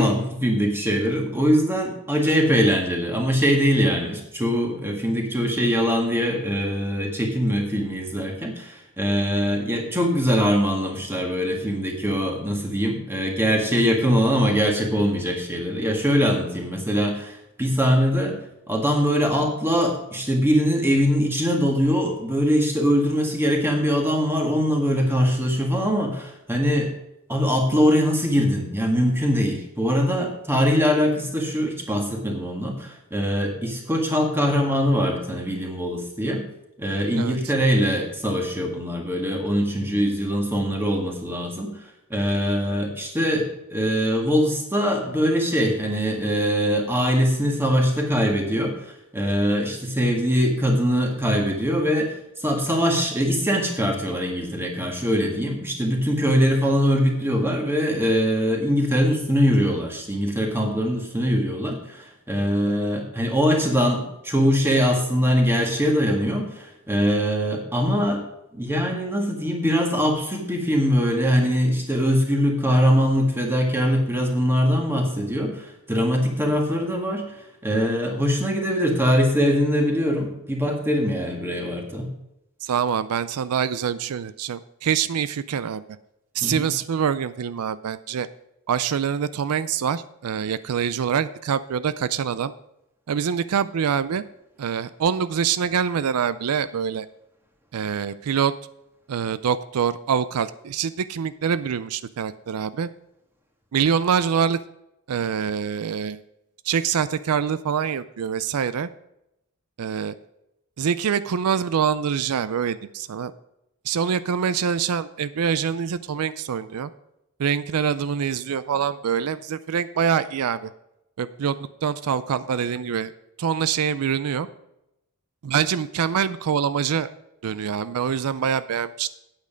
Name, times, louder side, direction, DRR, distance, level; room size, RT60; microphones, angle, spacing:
voice 1, 0.0-18.4 18.7-26.9 27.3-36.4 36.8-41.7 42.1-68.2 68.5-77.3 77.6-82.1 86.4-86.7, equal, 10° right, 1 dB, 1.8 m, -22 dB
voice 2, 82.6-85.8 86.3-88.3 88.7-92.5 93.1-94.2 94.6-97.1 97.7-98.5 99.1-102.9 103.7-104.6 105.1-106.2 106.7-108.9 109.8-110.1 110.8-113.3 113.9-116.9 117.4-120.7 121.2-123.1 123.4-124.5 125.4-127.1 127.4-129.1, right 7 dB, 85° right, 15 dB, 0.4 m, -25 dB
9.0 x 8.4 x 5.0 m, 0.86 s
head